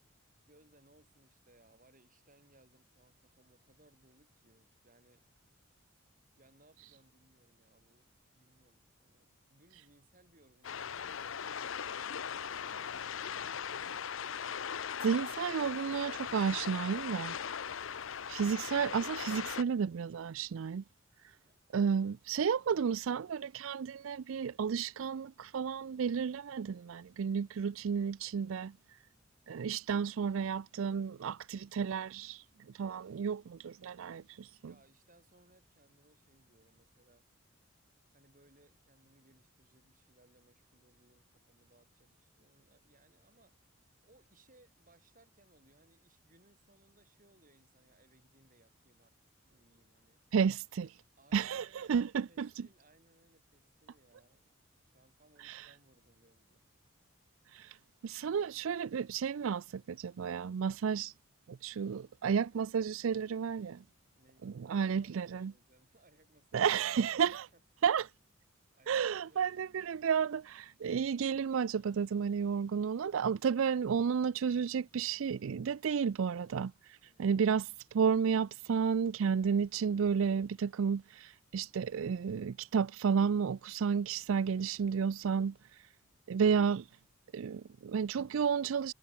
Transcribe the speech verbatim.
Gözde ne olsun işte ya. Var ya işten geldim şu an kafam o kadar dolu ki. Yani ya ne yapacağım bilmiyorum ya bu. Bilmiyorum. Yani, dün zihinsel bir yorgunluk. Zihinsel yorgunluğa çok aşinayım da. Fiziksel, aslında fiziksele de biraz aşinayım. Ee, şey yapmadın mı sen? Böyle kendine bir alışkanlık falan belirlemedin mi? Hani günlük rutinin içinde e, işten sonra yaptığın aktiviteler falan yok mudur? Neler yapıyorsun? Ya işten sonra hep kendime şey diyorum mesela hani böyle kendimi geliştirecek bir şeylerle meşgul olayım, kafamı dağıtacak istiyorum. Yani ama o işe başlarken oluyor. Hani iş günün sonunda şey oluyor insan ya eve gideyim de yatayım artık uyuyayım hani. Pestil. Aynen öyle pestil aynen öyle pestil ya. Şu an tam on ikiden vurdu gözde. Sana şöyle bir şey mi alsak acaba ya? Masaj, şu ayak masajı şeyleri var ya, Ney? Ayak aletleri. masajı canım. Ayak masajı ne ya? Ayak masajı. Ay ne bileyim bir anda iyi gelir mi acaba dedim hani yorgunluğuna da. Ama tabii hani onunla çözülecek bir şey de değil bu arada. Hani biraz spor mu yapsan, kendin için böyle bir takım işte e, kitap falan mı okusan, kişisel gelişim diyorsan veya e, hani çok yoğun çalış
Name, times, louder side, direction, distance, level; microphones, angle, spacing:
voice 1, 0.5-5.3 6.4-8.1 8.3-11.9 12.4-14.3 21.4-21.6 34.6-37.3 38.1-43.7 44.0-50.2 51.2-54.5 54.9-56.7 64.1-67.8 68.6-69.8 71.1-71.4 72.1-72.4 77.0-77.4, right 2 dB, 40° right, 6.2 m, -67 dB
sound 1, 10.6-19.6, left 7 dB, 75° left, 0.7 m, -39 dB
voice 2, 15.0-17.3 18.3-20.8 21.2-21.3 21.7-29.0 29.5-32.4 32.7-34.7 50.3-51.0 51.3-52.5 55.4-55.7 57.5-57.8 58.0-61.1 61.5-63.8 64.4-65.5 66.5-67.4 67.8-68.1 68.9-85.9 86.3-86.9 87.3-88.9, right 6 dB, 75° right, 0.4 m, -32 dB
head